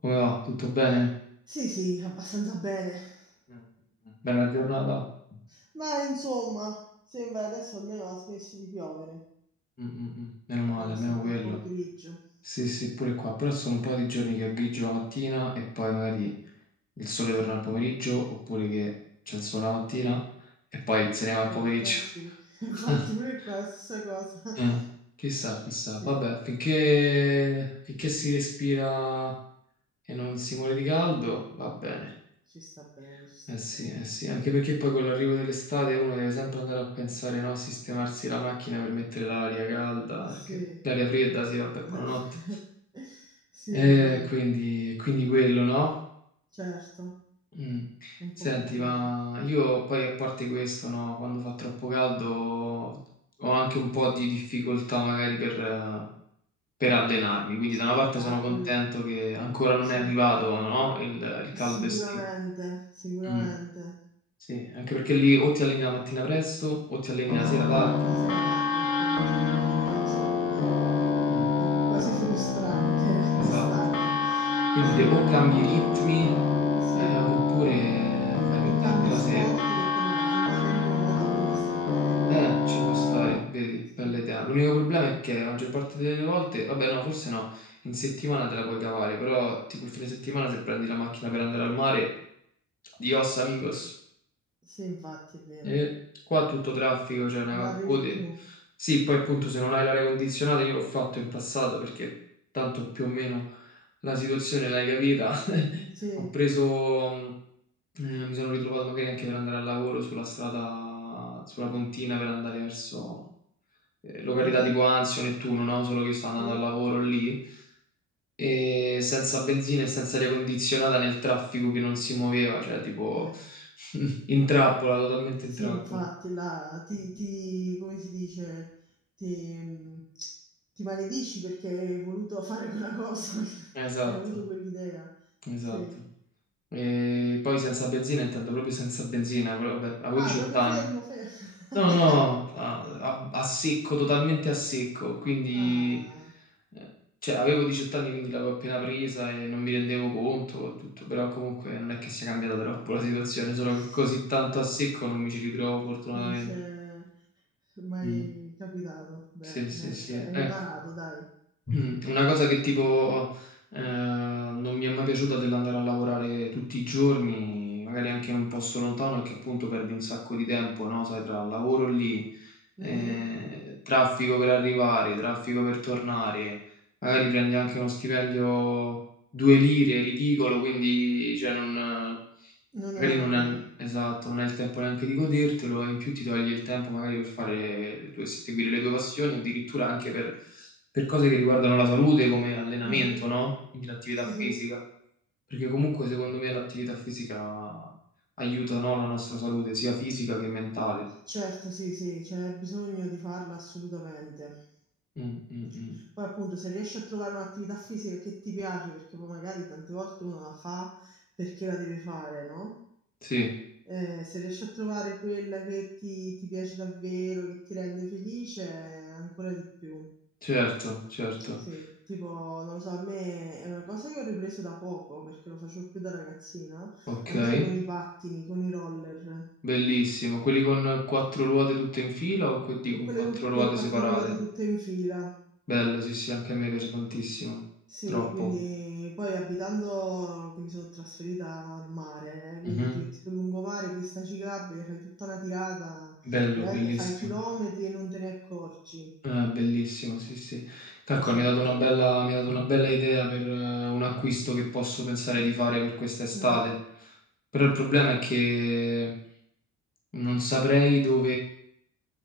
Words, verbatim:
Come va? Tutto bene? Sì, sì, abbastanza bene. Mh, mh. Bella giornata? Ma insomma, sembra adesso almeno ha smesso di piovere, Mh, mh, mh. Meno male, almeno nonostante un po' quello. grigio. Sì, sì, pure qua, però sono un po' di giorni che è grigio la mattina e poi magari il sole torna al pomeriggio, oppure che c'è il sole la mattina e poi se ne va al Eh pomeriggio. sì, infatti pure qua è la stessa cosa. Eh, chissà, chissà. Sì. Vabbè, finché finché si respira e non si muore di caldo, va bene. Ci sta bene, ci sta Eh sì, bene. eh sì, anche perché poi con l'arrivo dell'estate uno deve sempre andare a pensare, no, a sistemarsi la macchina per mettere l'aria calda, perché Sì. l'aria fredda, sì, vabbè, buonanotte. Sì, è E vero, quindi quindi quello, no? certo, Mh. un po' Senti, così. ma io poi a parte questo, no, quando fa troppo caldo ho anche un po' di difficoltà magari per per allenarmi, quindi da una parte sono Eh, quello contento che ancora non è sì, arrivato, no, il il caldo estivo. sicuramente, Mh. sicuramente. Sì, anche perché lì o ti alleni la mattina presto o ti alleni la sera tardi. Esatto, sì. Mh. È quasi frustrante Esatto. d'estate. Quindi de o cambi i ritmi, Sì. ehm, oppure fai O più tardi cambi la sera. sport perché no andare in nuoto quindi sta bene. Eh, ci può stare, vedi, bella idea. L'unico problema è che la maggior parte delle volte vabbè no, forse no, in settimana te la puoi cavare, però tipo il fine settimana se prendi la macchina per andare al mare, adios amigos. Sì, infatti è vero. E qua tutto traffico, c'è Non una arrivi code. più. Sì, poi appunto se non hai l'aria condizionata io l'ho fatto in passato perché tanto più o meno la situazione l'hai capita. Ho Sì, preso mhmm, ehm, mi sono ritrovato magari anche per andare al lavoro sulla strada sulla pontina per andare verso, ehm, località tipo Anzio, Nettuno, no, solo che io stavo andando al sì, lavoro lì, ehm, senza benzina e senza aria condizionata nel traffico che non si muoveva, cioè tipo eh. in trappola, totalmente in Sì, trappola. infatti là ti ti come si dice, ti mhmm, ti maledici perché hai voluto fare quella cosa, che hai Esatto, avuto quell'idea. Sì. esatto. Ehm, poi senza benzina intendo proprio senza benzina, però vabbè, avevo Ah, diciotto proprio anni. fermo, fe No, no, a a a secco, totalmente a secco, quindi ah, ehm, cioè avevo diciotto anni, quindi l'avevo appena presa e non mi rendevo conto e tutto, però comunque non è che sia cambiata troppo la situazione, solo che così tanto a secco non mi ci ritrovo non fortunatamente. c'è Mh. mai capitato. Sì, Bene, sì, bene, sì, cioè hai ecco. imparato dai. Mh, una cosa che tipo, ehm, non mi è mai piaciuta dell'andare a lavorare tutti i giorni, magari anche in un posto lontano, è che appunto perdi un sacco di tempo, no, sai tra lavoro lì, Mh-mh. ehm, traffico per arrivare, traffico per tornare, magari prendi anche uno stipendio due lire ridicolo, quindi cioè non Non ne magari vale la non hai pena. esatto, non hai il tempo neanche di godertelo e in più ti toglie il tempo magari per fare le tue seguire le tue passioni o addirittura anche per per cose che riguardano la salute come Mh-mh. l'allenamento, no, quindi l'attività Sì, sì. fisica. Perché comunque secondo me l'attività fisica aiuta, no, la nostra salute sia fisica che mentale. Certo, sì, sì, c'è bisogno di farla assolutamente. Mh, mh, mh. Poi appunto se riesci a trovare un'attività fisica che ti piace, perché poi magari tante volte uno la fa perché la deve fare, no, Sì, ehm, se riesci a trovare quella che ti ti piace davvero, che ti rende felice, ancora di più. certo, certo. Sì, tipo, non lo so, a me è una cosa che ho ripreso da poco, perché lo facevo più da ragazzina, andare Okay, con i pattini, con i roller. bellissimo. Quelli con quattro ruote tutte in fila o quelli con Quelle cu quattro con ruote quattro ruote separate? tutte in fila. Bello, sì, sì, anche a me piace tantissimo. Sì, Troppo. quindi poi abitando che mi sono trasferita al mare, quindi ti Mh-mh. metti sul lungomare, pista ciclabile, fai tutta una tirata, Bello, veramente fai bellissimo. chilometri e non te ne accorgi. Eh, bellissimo, sì, sì. Calcola, mi hai Sì. dato una bella mi hai dato una bella idea per eh, un acquisto che posso pensare di fare per Mh-mh. quest'estate. Però il problema è che non saprei dove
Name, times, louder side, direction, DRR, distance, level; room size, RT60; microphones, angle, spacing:
voice 1, 0.0-1.1 3.5-3.6 4.1-5.0 9.8-11.6 12.4-16.3 17.0-18.9 19.3-20.2 20.9-22.0 22.7-23.0 24.6-24.8 25.2-29.3 30.1-32.1 33.1-33.2 33.5-40.4 40.8-42.2 43.7-46.0 47.5-53.0 53.4-56.1 56.8-62.0 63.2-63.5 64.5-67.9 71.3-71.5 73.4-73.7 74.7-76.3 76.9-79.5 82.3-92.1 93.0-93.9 95.6-95.9 96.3-98.2 98.8-102.1 102.5-103.7 104.0-106.0 106.3-107.3 108.0-113.2 114.2-117.6 118.4-126.0 133.8-134.4 135.5-135.8 136.7-140.8 141.7-146.0 147.2-150.7 151.0-156.5 158.0-158.3 159.4-160.5 161.7-172.5 172.8-176.6 177.0-179.0 179.3-182.2 182.4-182.5 183.0-194.8 195.5-197.9 198.4-201.0 205.2-206.0 213.2-213.5 220.4-221.6 227.1-227.6 229.6-234.3 235.7-237.6 238.1-238.5 242.6-243.0 246.2-247.3 249.2-256.7 257.0-257.1 257.5-259.1 260.1-261.4, left 1 dB, 25° left, -2 dB, 2.1 m, -28 dB
voice 2, 1.5-3.3 5.5-6.8 7.1-9.2 10.8-12.2 21.5-24.7 25.9-26.2 32.5-34.0 40.2-40.8 41.8-42.6 42.9-44.3 46.5-47.1 48.2-49.1 58.2-58.7 59.9-60.1 61.5-64.0 67.3-67.6 68.0-75.2 76.7-77.2 78.6-82.3 84.0-84.2 94.6-95.8 97.5-98.3 106.0-106.3 114.4-114.7 116.4-116.6 123.1-123.5 125.5-128.7 129.2-130.3 130.8-135.1 135.6-136.0 137.1-137.3 140.1-142.1 145.5-146.3 153.7-154.0 156.1-157.1 157.8-161.2 172.8-173.2 182.7-183.6 192.8-193.2 194.2-194.5 201.3-204.6 205.9-212.7 213.9-220.1 221.5-229.5 233.0-235.3 237.9-249.1 251.1-251.9 256.3-256.6, right 2 dB, 10° right, -2 dB, 1.2 m, -36 dB
sound 1, 67.3-83.4, left 5 dB, 85° left, 0.7 m, -26 dB
6.4 x 5.1 x 3.0 m, 0.68 s
hypercardioid pair, 50°, 37 cm